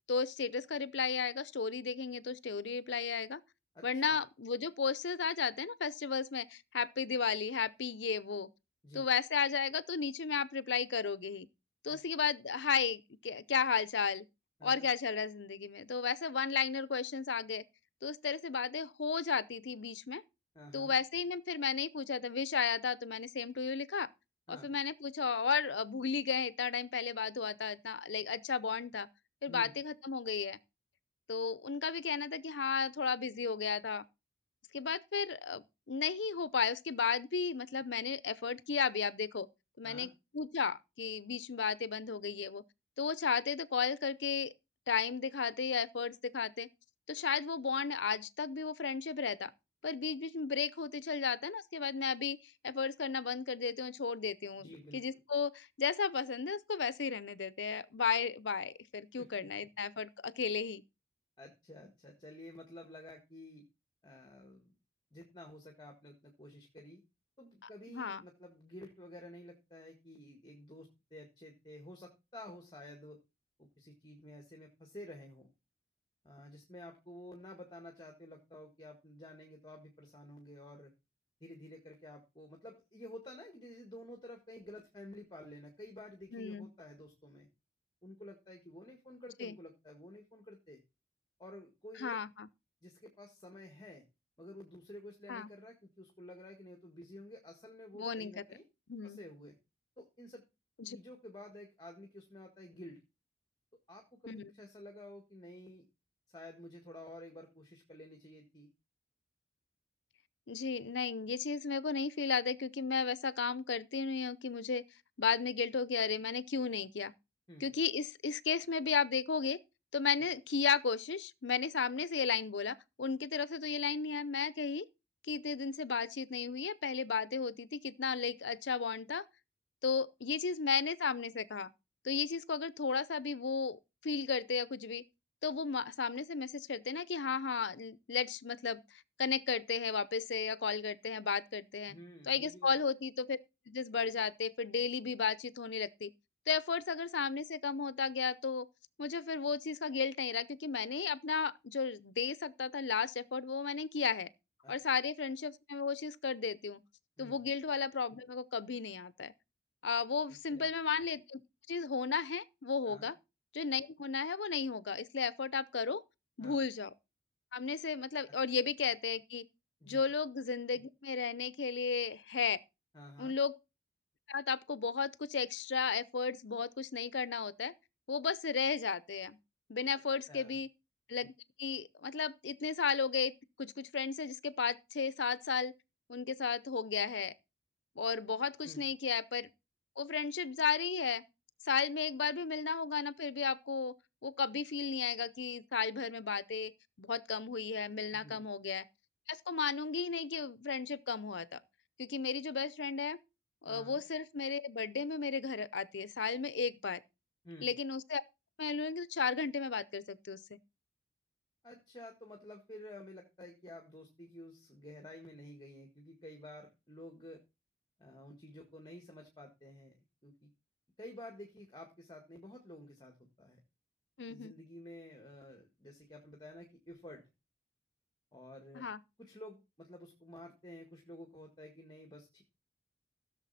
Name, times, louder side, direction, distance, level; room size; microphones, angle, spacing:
voice 1, 0.1-3.4 3.8-8.5 8.9-11.5 11.8-14.2 14.6-17.6 18.0-20.2 20.7-24.1 24.5-29.1 29.4-30.6 31.3-34.0 34.7-39.5 39.8-42.6 43.0-44.5 44.9-46.7 47.1-49.5 49.8-60.8 67.9-68.2 86.3-86.7 89.4-89.5 92.0-92.5 95.3-95.5 97.9-98.3 98.9-99.2 100.8-101.0 104.3-104.5 110.5-114.8 115.2-117.1 117.6-119.6 119.9-124.8 125.3-129.2 129.8-131.7 132.0-135.0 135.4-138.8 139.2-142.0 142.3-143.4 143.7-146.1 146.5-148.7 149.0-154.3 154.7-156.8 157.2-159.3 159.8-161.4 161.7-163.2 163.5-166.0 166.4-166.9 167.5-169.4 169.9-172.6 173.2-173.5 174.3-177.7 178.1-179.4 179.7-180.7 181.1-181.3 181.6-183.3 183.6-185.7 186.1-187.3 188.0-189.5 190.0-191.2 191.7-193.9 194.2-196.7 197.0-198.8 199.3-201.6 202.0-203.2 203.6-207.0 207.6-208.2 208.6-210.4 224.2-224.5 228.7-229.0, left 6 dB, 90° left, 0.6 m, -34 dB
voice 2, 3.7-4.2 8.8-9.1 11.9-12.0 14.6-14.9 20.5-20.9 24.5-24.7 29.5-29.7 39.8-40.1 54.6-55.0 59.2-59.3 61.4-63.6 64.0-64.8 65.1-67.0 67.4-73.2 73.6-75.5 76.2-80.9 81.4-87.5 88.0-90.8 91.4-92.2 92.8-94.0 94.4-98.6 99.0-99.6 100.0-100.4 100.9-103.0 103.9-105.8 106.3-108.7 117.5-117.7 141.9-142.8 154.6-154.7 157.2-157.4 160.5-160.7 162.9-163.1 166.4-166.6 169.8-170.0 172.9-173.3 180.3-180.6 188.6-188.8 198.1-198.4 203.7-204.0 207.4-207.7 211.6-217.4 218.0-220.5 221.0-223.6 224.3-227.3 228.3-228.9 229.2-232.4, left 1 dB, 25° left, 1.7 m, -51 dB
15.5 x 6.8 x 4.1 m
head